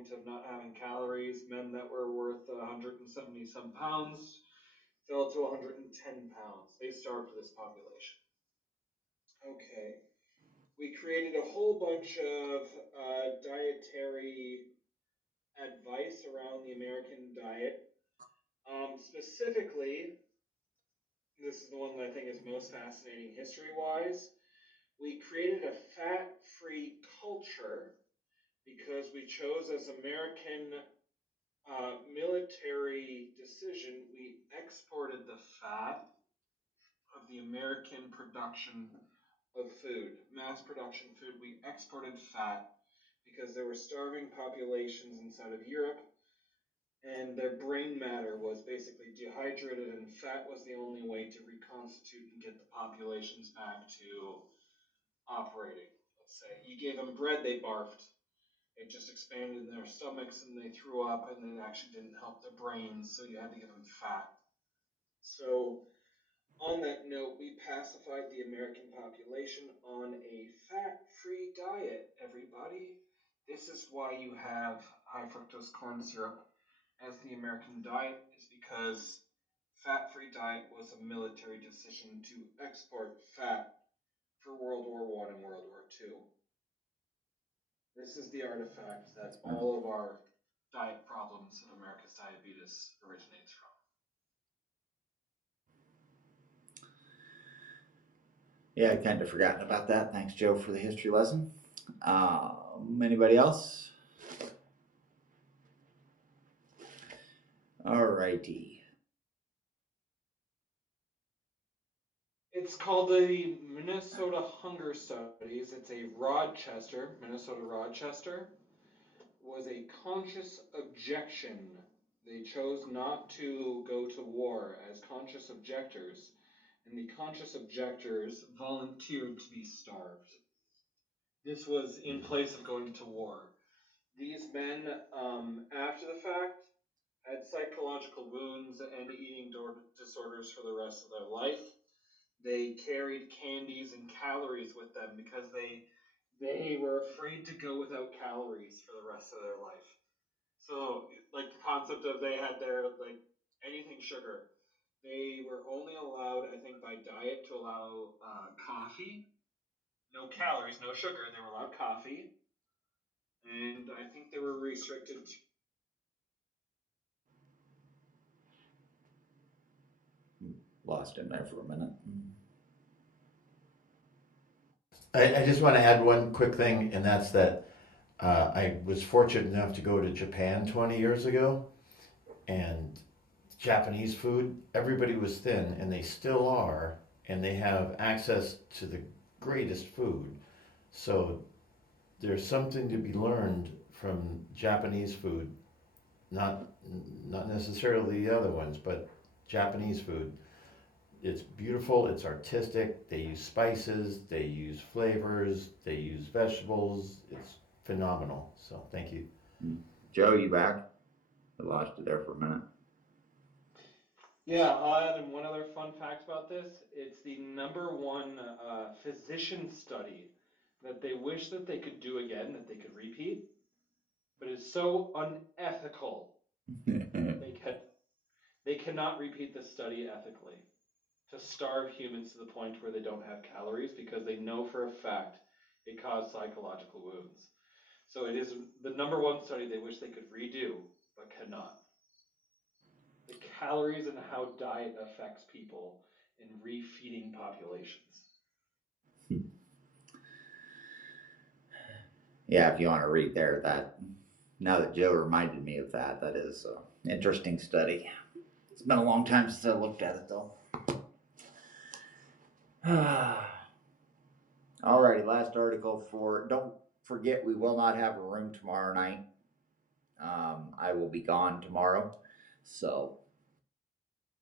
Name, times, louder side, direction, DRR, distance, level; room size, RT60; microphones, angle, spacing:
voice 1, 0.0-8.1 9.4-10.0 10.8-14.6 15.5-17.7 18.6-20.1 21.4-24.3 24.5-27.9 28.7-30.8 31.6-36.0 37.1-39.0 39.5-42.6 43.0-45.9 47.0-54.4 55.3-55.9 56.3-58.1 58.8-64.3 65.2-65.8 66.6-72.9 73.5-76.3 77.0-79.2 79.8-83.6 84.4-86.2 88.0-90.2 90.7-93.7 112.5-121.9 122.2-130.4 131.4-133.5 134.1-136.5 137.2-141.7 142.1-145.8 146.4-149.9 150.6-153.1 153.6-154.4 155.0-159.2 160.1-162.2 163.4-165.4 213.7-220.3 220.8-223.4 224.4-226.3 227.4-227.8 228.6-230.6 231.3-235.3 235.9-240.8 241.2-241.7 243.4-248.3, equal, 10° left, -2 dB, 1.2 m, -40 dB
voice 2, 97.5-97.8 98.8-101.5 102.0-103.9 104.2-104.5 106.8-107.2 107.8-108.6 170.4-170.5 170.8-172.3 209.6-209.8 210.1-210.7 211.6-212.6 226.7-227.4 249.3-249.4 250.3-251.3 251.7-252.0 252.5-254.1 254.6-258.2 258.8-260.5 261.4-262.1 262.8-263.7 264.8-266.7 267.1-269.2 270.2-272.0 272.7-273.1, right 4 dB, 55° right, 6 dB, 0.6 m, -30 dB
voice 3, 175.1-177.9 178.2-181.6 182.0-182.1 182.5-182.9 183.6-186.9 187.2-189.0 189.4-190.3 190.9-191.4 192.2-195.5 196.3-196.5 196.8-199.0 199.5-200.3 200.6-200.7 201.2-207.5 207.9-209.2, left 2 dB, 70° left, 3 dB, 0.9 m, -30 dB
2.9 x 2.1 x 3.6 m, 0.43 s
cardioid pair, 45°, 16 cm